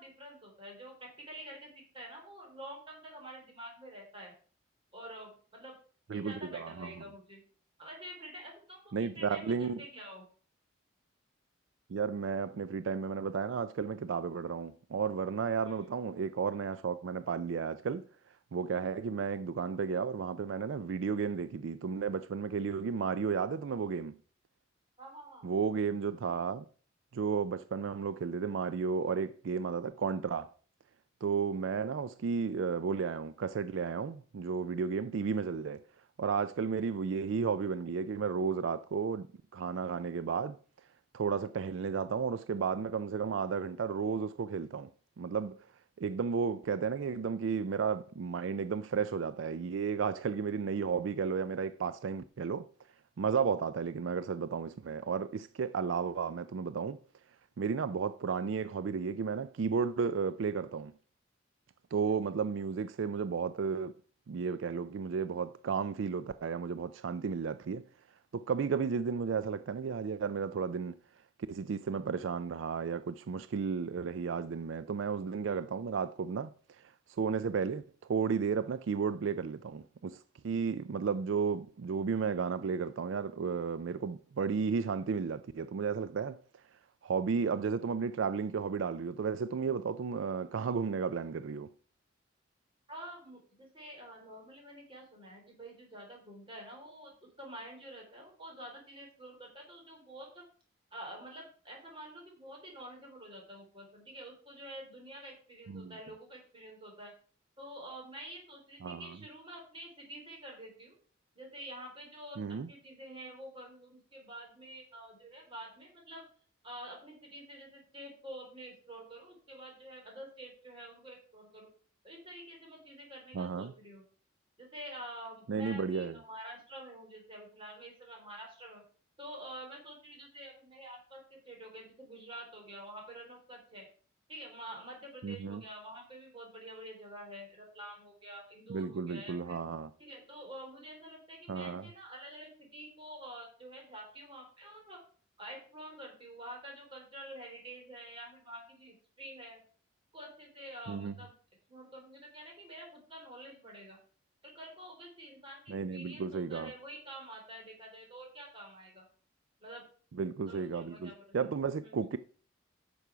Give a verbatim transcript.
Difference होता है, जो प्रैक्टिकली करके सीखता है ना, वो लॉन्ग टर्म तक हमारे दिमाग में रहता है और अ, मतलब ये बिल्कुल ज़्यादा सही कहा। बेटर हाँ, लगेगा हाँ। मुझे। अब वैसे फ्री टाइम अच्छा तुम नहीं, फ्री टाइम में ट्रैवलिंग करते क्या हो? यार मैं अपने फ्री टाइम में, मैंने बताया ना, आजकल मैं किताबें पढ़ रहा हूँ। और वरना यार मैं हुँ, बताऊँ, एक और नया शौक मैंने पाल लिया है आजकल। वो क्या है कि मैं एक दुकान पे गया और वहां पे मैंने ना वीडियो गेम देखी थी। तुमने बचपन में खेली होगी मारियो, याद है तुम्हें वो गेम? हाँ, हाँ, हाँ। वो गेम जो था, जो बचपन में हम लोग खेलते थे, मारियो, और एक गेम आता था कॉन्ट्रा। तो मैं ना उसकी अ, वो ले आया हूँ, कसेट ले आया हूँ जो वीडियो गेम टीवी में चल जाए। और आजकल मेरी वो यही हॉबी बन गई है कि मैं रोज़ रात को खाना खाने के बाद थोड़ा सा टहलने जाता हूँ और उसके बाद में कम से कम आधा घंटा रोज़ उसको खेलता हूँ। मतलब एकदम, वो कहते हैं ना कि एकदम, कि मेरा माइंड एकदम फ्रेश हो जाता है। ये एक आजकल की मेरी नई हॉबी कह लो या मेरा एक पास टाइम कह लो। मज़ा बहुत आता है, लेकिन मैं अगर सच बताऊँ इसमें, और इसके अलावा मैं तुम्हें बताऊँ, मेरी ना बहुत पुरानी एक हॉबी रही है कि मैं ना कीबोर्ड प्ले करता हूँ। तो मतलब म्यूजिक से मुझे बहुत, ये कह लो कि मुझे बहुत काम फील होता है या मुझे बहुत शांति मिल जाती है। तो कभी कभी जिस दिन मुझे ऐसा लगता है ना कि आज यार मेरा थोड़ा दिन किसी चीज़ से मैं परेशान रहा या कुछ मुश्किल रही आज दिन में, तो मैं उस दिन क्या करता हूँ, मैं रात को अपना सोने से पहले थोड़ी देर अपना कीबोर्ड प्ले कर लेता हूँ। उसकी मतलब जो जो भी मैं गाना प्ले करता हूँ यार, अ, मेरे को बड़ी ही शांति मिल जाती है। तो मुझे ऐसा लगता है यार, हॉबी, अब जैसे तुम अपनी ट्रैवलिंग की हॉबी डाल रही हो, तो वैसे तुम ये बताओ, तुम अ, कहाँ घूमने का प्लान कर रही हो? हाँ, मु- जैसे नॉर्मली मैंने क्या सुना है कि भाई जो ज्यादा घूमता है ना, वो उसका माइंड जो रहता है वो बहुत ज्यादा चीजें एक्सप्लोर करता है, तो जो बहुत अ, मतलब ऐसा मान लो कि बहुत ही नॉलेजेबल हो जाता है वो पर्सन, ठीक है, उसको जो है दुनिया का एक्सपीरियंस होता है, हम्म। लोगों का एक्सपीरियंस होता है। तो अ, मैं ये सोच रही थी हाँ, कि हाँ। शुरू में अपने सिटी से ही कर देती हूँ। जैसे यहाँ पे जो हम्म। अच्छी चीजें हैं वो करूँ, और उसके बाद में अ, जो है बाद में मतलब अ, अपनी सिटी से जैसे स्टेट को अपने एक्सप्लोर करूँ, उसके बाद जो है अदर स्टेट जो है उनको एक्सप्लोर करूँ। तो इस तरीके से मैं चीजें करने हाँ, का हाँ। सोच रही हूँ। जैसे आ, नहीं, नहीं, मैं बढ़िया अभी है। अ, महाराष्ट्र में हूँ, जैसे अभी फिलहाल मैं इस समय महाराष्ट्र में हूँ। तो अ, मैं सोच रही हूँ जैसे अभी मेरे आसपास के स्टेट हो गए, जैसे गुजरात हो गया, वहां पे रन ऑफ कच्छ है, ठीक है, म- मध्य प्रदेश हो हम्म। गया, वहां पे भी बहुत बढ़िया बढ़िया जगह है, रतलाम हो गया, इंदौर हो बिल्कुल, गया, या बिल्कुल। फिर हाँ, हाँ। ठीक है। तो अ, मुझे ऐसा लगता है कि हाँ, मैं ऐसे हाँ। ना अलग अलग सिटी को अ, जो है जाती हूँ वहां पे और एक्सप्लोर करती हूँ, वहाँ का जो कल्चरल हेरिटेज है या फिर वहाँ की जो हिस्ट्री है को अच्छे से अ, हम्म। मतलब एक्सप्लोर करूंगी, तो क्या है ना कि मेरा खुद का नॉलेज बढ़ेगा। और कल को ऑब्वियसली इंसान का नहीं, नहीं, बिल्कुल एक्सपीरियंस सही होता कहा। है, वही काम आता है, देखा जाए तो और क्या काम आएगा, मतलब बिल्कुल समझ सही रहे कहा, हो मैं बिल्कुल। क्या बोलना यार चाहती तुम वैसे हूँ? हम्म, हम्म। कुकिंग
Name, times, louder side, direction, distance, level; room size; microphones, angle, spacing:
voice 1, 0.0-4.3 4.9-5.8 6.1-7.4 7.8-10.2 15.7-15.9 25.0-25.5 62.2-62.3 92.9-100.4 100.9-107.1 107.6-111.0 111.3-116.3 116.6-121.7 122.0-124.0 124.6-128.8 129.2-133.9 134.3-139.6 140.0-145.0 145.4-149.6 150.1-151.3 151.7-154.0 154.4-159.0 159.6-159.9 160.5-161.5 161.8-162.0, right 1 dB, 25° right, 3.8 m, -48 dB
voice 2, 6.1-6.9 8.9-9.8 11.9-18.1 18.5-24.1 25.4-26.7 27.1-30.5 31.2-35.8 36.2-39.3 39.5-40.6 41.1-44.9 45.2-45.6 46.0-52.7 53.2-57.0 57.6-60.9 61.9-63.9 64.3-67.9 68.3-70.9 71.5-76.8 77.1-77.8 78.1-86.4 87.0-91.7 105.7-105.9 108.8-109.2 112.4-112.7 123.3-123.7 125.5-126.2 135.2-135.6 138.7-139.9 141.5-141.9 150.9-151.1 155.7-156.7 160.1-162.2, right 6 dB, 70° right, 0.4 m, -33 dB
9.2 x 6.9 x 5.0 m
head